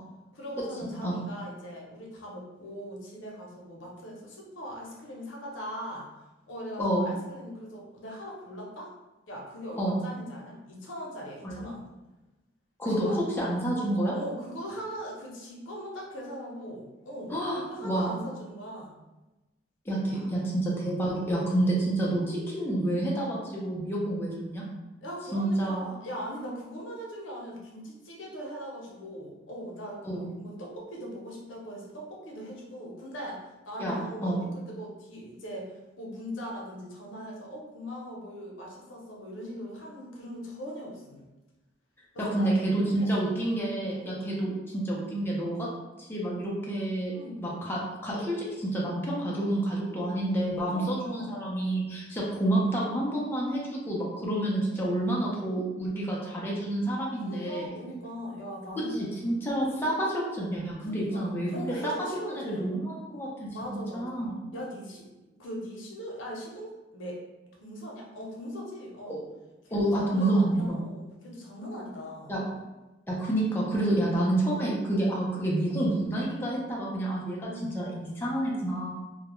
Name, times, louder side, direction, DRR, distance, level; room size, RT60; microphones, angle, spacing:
voice 1, 0.3-6.1 6.5-8.9 9.3-11.8 12.9-13.2 14.1-19.0 20.1-20.3 25.0-41.2 42.1-42.6 43.0-43.1 43.5-43.6 43.9-44.1 47.1-47.4 50.7-51.3 57.2-59.1 60.8-62.7 63.4-64.2 64.5-67.2 67.6-69.2 69.6-72.4 77.4-77.8, equal, 90° left, -2 dB, 0.7 m, -40 dB
voice 2, 6.8-7.2 9.8-10.0 11.4-11.6 12.8-13.1 13.4-14.1 17.3-18.1 19.9-24.6 25.3-25.8 30.0-30.3 33.8-34.5 42.2-45.7 46.0-47.1 47.4-57.8 58.9-61.9 62.3-64.4 69.1-69.2 69.7-70.8 72.3-72.4 73.1-77.5 77.8-78.9, right 1 dB, 10° left, -5 dB, 0.4 m, -29 dB
2.2 x 2.0 x 2.9 m, 1.1 s
head